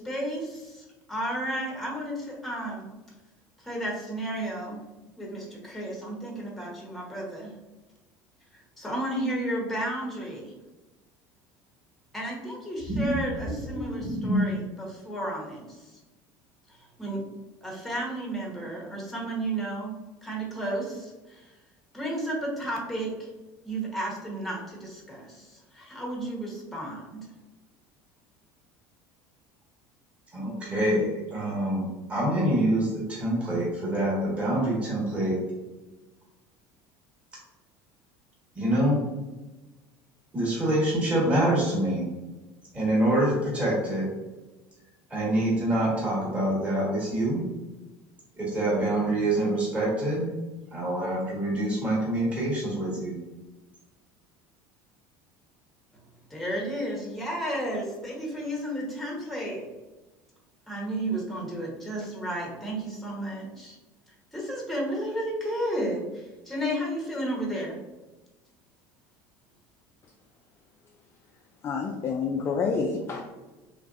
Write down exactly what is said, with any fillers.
Bass, all right. I wanted to um, play that scenario with Mister Chris. I'm thinking about you, my brother. So I want to hear your boundary. And I think you shared a similar story before on this. When a family member or someone you know, kind of close, brings up a topic you've asked them not to discuss, how would you respond? Okay, um, I'm going to use the template for that, the boundary template. You know, this relationship matters to me, and in order to protect it, I need to not talk about that with you. If that boundary isn't respected, I will have to reduce my communications with you. There it is. Yes. Thank you for using the template. I knew you was going to do it just right. Thank you so much. This has been really, really good. Janae, how you feeling over there? I'm feeling great.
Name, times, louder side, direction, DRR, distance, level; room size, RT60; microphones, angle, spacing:
voice 1, 0.0-2.9 3.6-4.8 5.2-7.5 8.5-10.5 12.1-16.0 16.7-17.2 17.6-19.9 20.2-21.5 21.9-23.3 23.6-27.3 56.3-59.7 60.7-63.8 64.3-67.8, right 1 dB, ahead, -3 dB, 0.9 m, -33 dB
voice 2, 13.7-14.4 30.3-31.8 32.1-35.4 38.5-39.0 40.3-42.1 42.7-44.0 45.1-47.4 48.4-50.3 50.7-53.2, right 1 dB, 15° right, -6 dB, 1.4 m, -26 dB
voice 3, 71.6-73.2, left 5 dB, 30° left, 0 dB, 0.3 m, -28 dB
3.1 x 2.5 x 2.4 m, 1.1 s
supercardioid pair, 120°, 8 cm